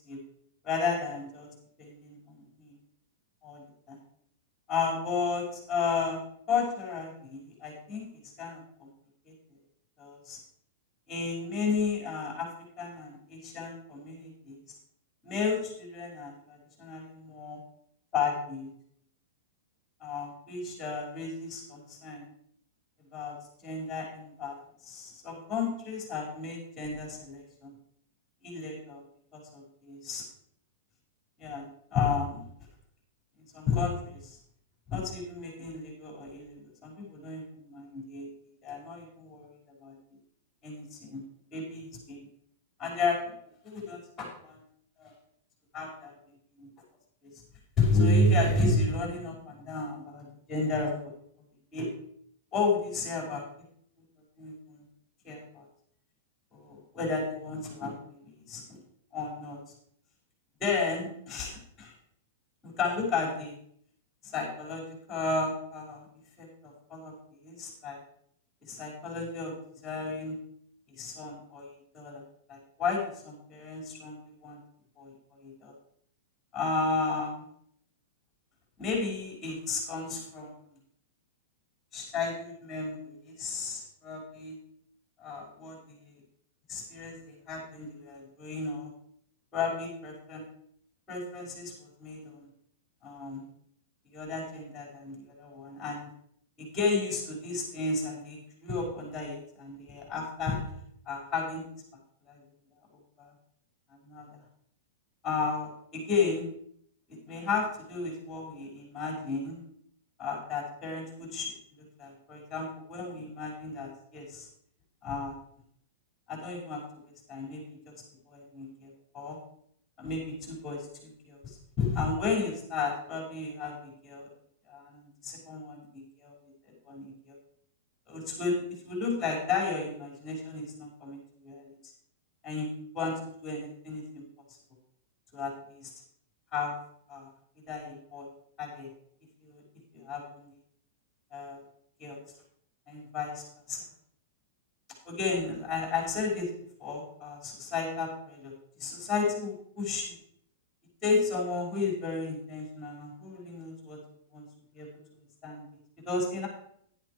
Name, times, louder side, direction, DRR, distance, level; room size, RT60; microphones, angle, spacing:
voice 1, 0.6-1.5 1.8-2.7 3.4-4.0 4.7-6.2 6.5-8.1 8.4-8.9 9.3-9.4 10.0-10.4 11.1-12.5 12.8-14.5 15.2-17.6 18.1-18.7 20.0-22.2 23.1-23.3 23.6-27.7 28.4-29.0 29.3-30.2 31.4-32.4 33.5-34.4 34.9-38.3 38.6-39.5 39.8-40.0 40.6-41.2 41.5-42.2 42.8-43.3 43.6-44.6 45.0-45.1 45.7-46.1 46.6-46.7 47.8-51.1 51.7-51.9 52.5-53.4 54.4-54.8 55.2-55.6 56.5-58.0 58.5-58.6 59.1-59.6 60.6-61.9 62.6-63.5 64.2-64.8 65.1-66.0 66.4-67.1 67.4-68.0 68.7-69.6 69.8-70.4 70.9-71.7 71.9-72.2 72.5-74.2 74.4-74.6 75.0-75.1 75.4-75.7 76.5-77.3 78.8-80.5 81.9-84.6 85.2-85.8 86.7-87.2 87.5-88.9 89.5-90.4 91.1-92.4 93.0-93.4 94.1-96.1 96.6-100.7 101.1-101.6 102.3-102.4 103.2-103.3 104.0-104.3 105.2-106.5 107.3-109.6 110.2-111.5 112.0-114.5 115.0-115.3 116.3-116.8 117.3-117.6 118.3-119.4 120.0-124.3 124.7-126.3 126.9-127.3 128.1-131.7 132.4-132.7 132.9-134.2 135.3-135.5 135.8-135.9 136.5-136.7 137.1-137.3 137.7-138.3 138.6-138.9 139.4-139.5 139.9-140.5 141.3-141.6 142.0-142.2 142.9-143.8 145.1-146.5 146.8-148.5 148.8-150.1 151.0-154.0 154.3-154.4 154.7-154.9 155.4-155.6 156.0-156.5, left 4 dB, 20° left, -3 dB, 5.5 m, -33 dB
11.5 x 10.5 x 3.4 m, 0.67 s
hypercardioid pair, 145°, 0 cm